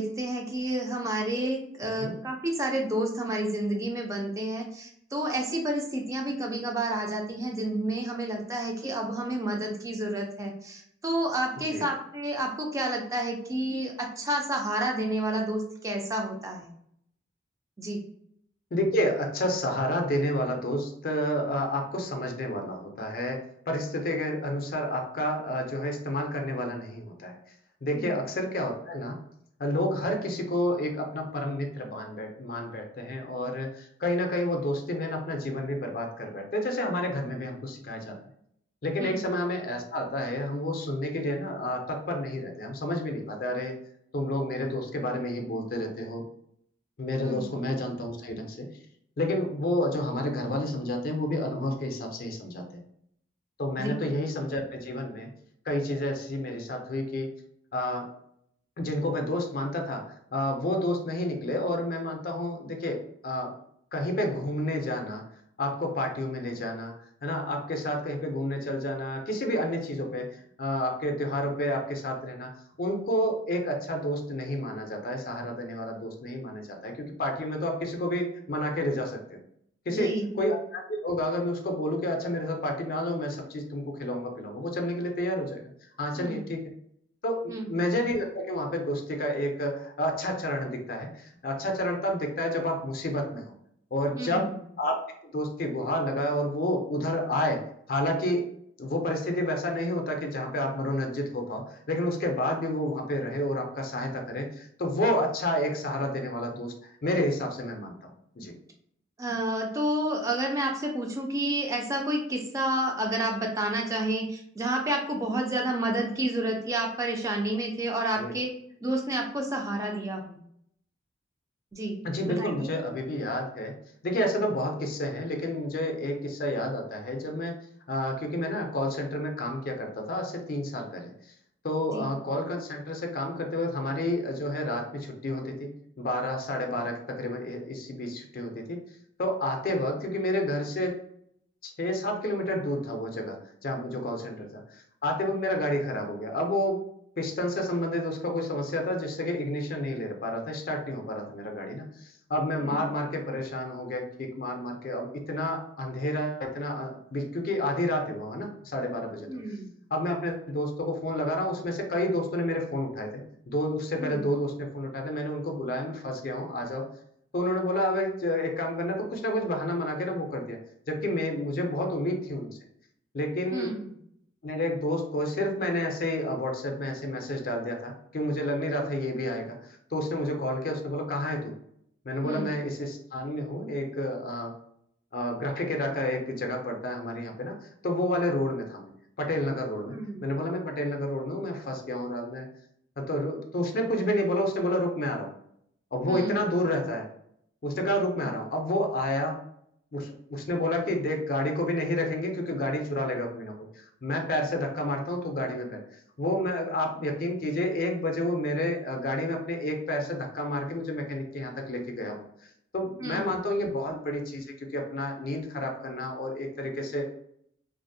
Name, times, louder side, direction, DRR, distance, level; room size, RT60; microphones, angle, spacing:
voice 1, 0.0-16.7 17.8-18.0 27.9-28.1 39.0-39.2 47.2-47.5 53.8-54.0 79.9-80.5 86.1-86.5 87.5-87.7 94.2-94.6 109.2-118.5 118.8-120.4 121.7-122.0 122.3-122.7 131.9-132.1 152.6-152.8 159.3-159.7 164.0-164.3 173.5-173.9 182.2-182.5 189.9-190.3 196.1-196.4 213.0-213.4, right 1 dB, 20° right, 2 dB, 0.4 m, -30 dB
voice 2, 18.7-27.4 27.8-29.2 29.6-38.2 38.8-43.8 44.1-46.2 47.0-48.7 49.2-52.6 53.6-55.3 55.7-57.3 57.7-58.1 58.8-63.6 63.9-65.2 65.6-66.9 67.2-72.5 72.8-79.4 79.9-85.6 86.0-86.6 87.2-87.4 87.7-93.5 93.9-94.5 94.8-97.6 97.9-98.5 98.8-108.5 118.2-118.4 122.0-123.7 124.0-127.6 127.9-131.1 131.6-135.7 136.0-138.8 139.2-141.0 141.6-146.8 147.2-159.3 159.9-166.8 167.3-170.6 170.9-172.5 173.1-173.7 174.4-181.5 182.0-184.5 185.1-188.9 189.2-190.0 190.2-192.5 193.0-195.3 195.9-197.0 197.6-199.4 199.9-212.2 212.7-217.1, left 1 dB, 50° left, 4 dB, 0.4 m, -30 dB
2.5 x 2.0 x 2.6 m, 0.68 s
head